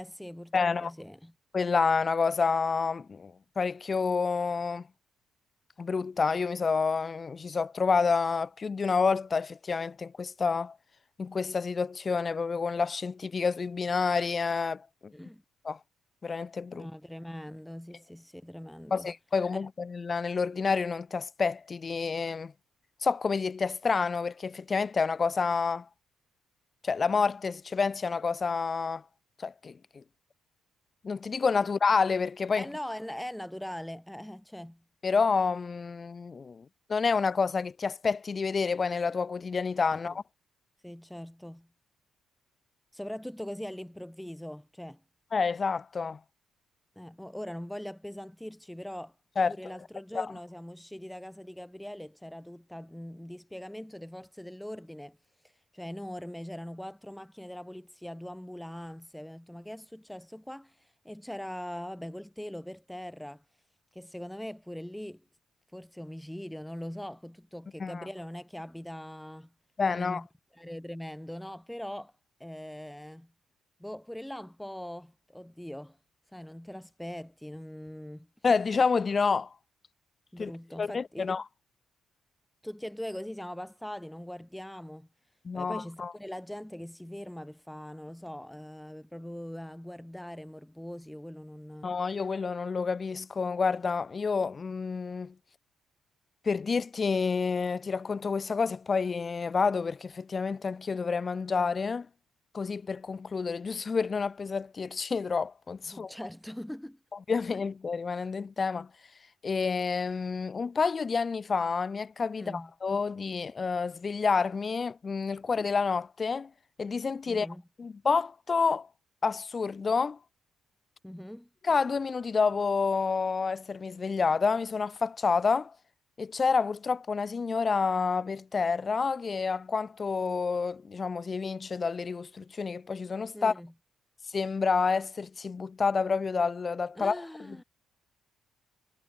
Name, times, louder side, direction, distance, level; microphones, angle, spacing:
voice 1, 0.0-1.3 15.1-15.4 16.8-19.1 19.5-19.6 32.6-34.8 39.9-40.2 40.8-41.7 42.9-45.0 47.0-49.2 49.5-55.2 55.7-63.4 63.9-65.2 65.7-69.5 69.9-70.3 70.5-72.1 72.4-73.3 73.8-76.0 76.3-78.3 80.3-81.3 82.6-85.1 85.5-91.9 105.9-107.0 112.4-112.7 117.3-117.6 121.0-121.5 133.3-133.7 137.0-137.6, equal, 5° left, 3.8 m, -41 dB
voice 2, 0.5-0.9 1.5-4.8 5.8-10.8 11.2-15.1 15.6-15.8 16.2-16.9 18.9-22.5 23.0-25.9 26.8-29.0 29.4-30.0 31.0-32.7 35.0-36.6 36.9-40.2 45.3-46.2 49.4-49.5 50.1-50.3 67.8-68.1 69.8-70.2 78.4-79.5 80.4-80.5 80.8-81.4 85.4-86.1 91.8-95.3 96.4-102.1 102.5-106.1 107.3-108.9 109.4-116.5 116.8-117.5 117.8-118.9 119.2-120.2 121.6-125.7 126.2-133.5 134.3-137.6, left 5 dB, 35° left, 0.5 m, -29 dB
cardioid pair, 90°, 0 cm